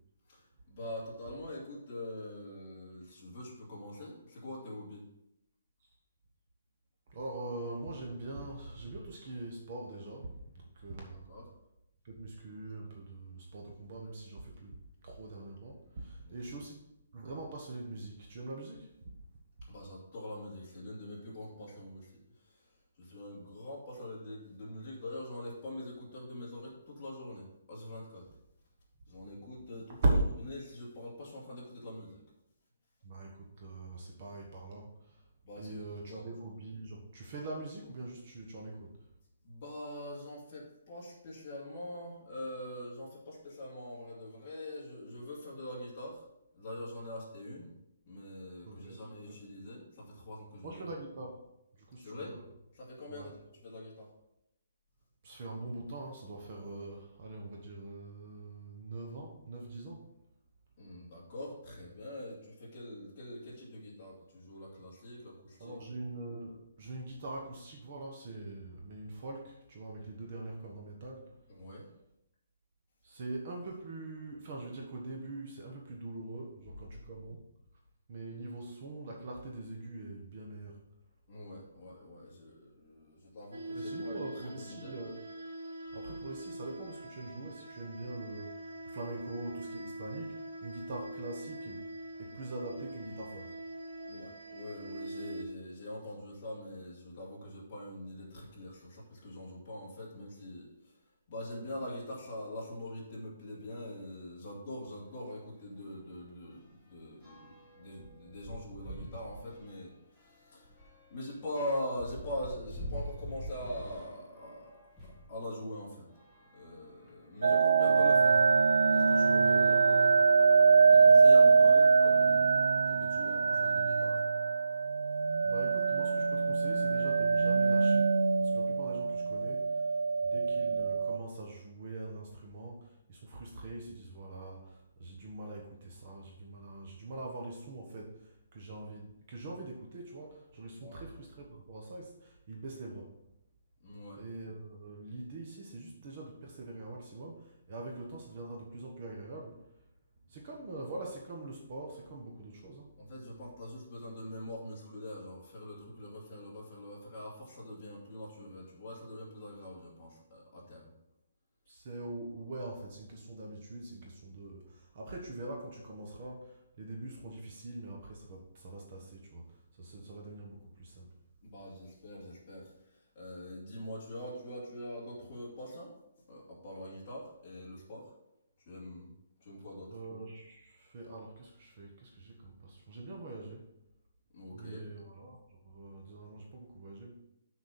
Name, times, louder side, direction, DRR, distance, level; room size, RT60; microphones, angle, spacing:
voice 1, 0.3-5.0 11.3-11.4 16.2-16.5 19.7-22.1 22.4-22.6 23.0-28.2 29.1-30.2 30.4-32.2 35.4-36.3 39.4-46.2 46.5-47.7 48.1-50.9 52.0-52.4 52.7-53.3 53.6-54.1 60.8-65.8 71.5-71.9 81.3-85.0 94.1-100.9 101.3-109.9 110.2-110.7 111.1-114.7 115.3-116.1 116.5-118.3 118.9-120.1 120.9-124.2 140.8-141.0 143.8-144.2 153.0-160.9 171.4-175.9 176.3-178.1 178.7-179.1 179.4-179.9 184.3-184.8, left 1 dB, 25° left, -6 dB, 2.5 m, -43 dB
voice 2, 7.1-11.3 12.0-14.8 15.0-18.9 30.0-30.2 33.0-35.3 35.6-39.0 48.6-49.4 50.6-51.4 51.7-52.5 53.1-53.3 55.2-60.1 65.6-71.3 73.0-77.4 78.1-80.8 83.7-85.2 85.9-91.9 92.2-93.5 117.9-118.4 119.6-119.8 125.4-129.9 130.2-143.1 144.1-149.6 150.3-153.0 161.7-171.1 179.9-183.7 184.5-187.1, right 2 dB, 30° right, 0 dB, 1.2 m, -42 dB
sound 1, 83.5-95.4, right 1 dB, 60° right, 1.1 m, -44 dB
sound 2, 104.8-105.0 105.4-105.5 105.8-115.3 116.0-117.4 118.1-118.2 118.4-118.5 120.2-120.4 121.0-121.2 121.6-122.9, equal, 5° right, 1.3 m, -47 dB
sound 3, 117.4-131.2, right 5 dB, 85° right, 0.3 m, -24 dB
6.4 x 5.4 x 5.9 m, 0.83 s
hypercardioid pair, 180°, 0 cm